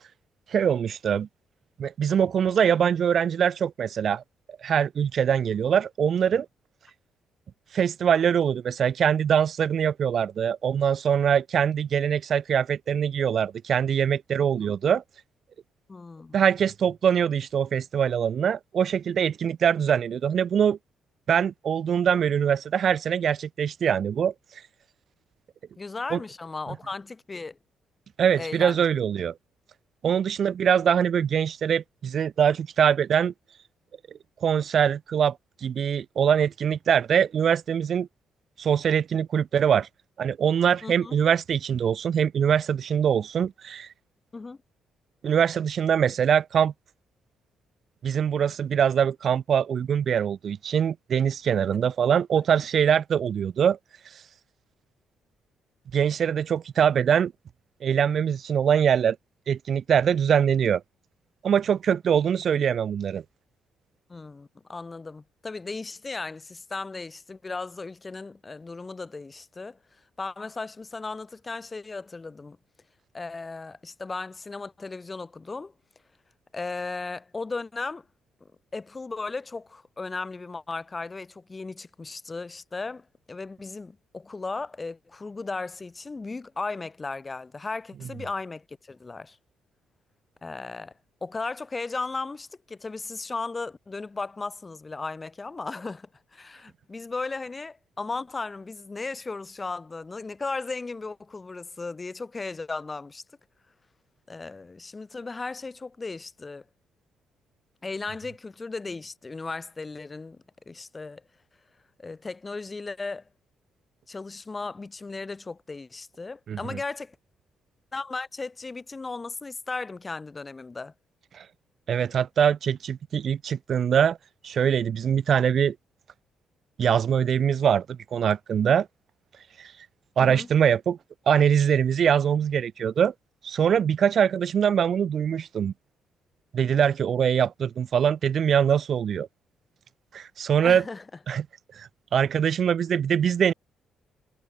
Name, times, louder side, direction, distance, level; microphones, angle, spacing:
voice 1, 0.5-1.3 1.8-4.2 4.6-6.5 7.7-15.0 16.3-20.8 21.3-24.3 26.1-26.2 28.2-29.3 30.0-33.3 34.4-35.4 35.6-38.1 38.6-39.9 40.2-43.9 45.2-46.7 48.0-53.8 55.9-57.3 57.8-59.2 59.5-60.8 61.4-63.2 116.5-116.8 121.3-121.5 121.9-124.2 124.4-125.8 126.8-128.9 129.6-129.7 130.2-131.0 131.3-133.1 133.4-135.7 136.5-139.3 140.1-140.8 141.3-141.5 141.8-143.5, right 8 dB, 55° right, 2.0 m, -23 dB
voice 2, 15.9-16.4 25.8-27.6 28.4-28.8 40.8-41.2 44.3-44.6 61.9-62.0 64.1-69.8 70.2-72.6 73.1-75.7 76.5-78.1 78.7-89.4 90.4-90.9 91.2-103.2 104.3-106.6 107.8-110.4 110.7-111.2 112.0-113.2 114.1-117.2 117.9-120.9 130.2-130.5 140.6-141.0, left 3 dB, 25° left, 6.8 m, -36 dB
cardioid pair, 90°, 0 cm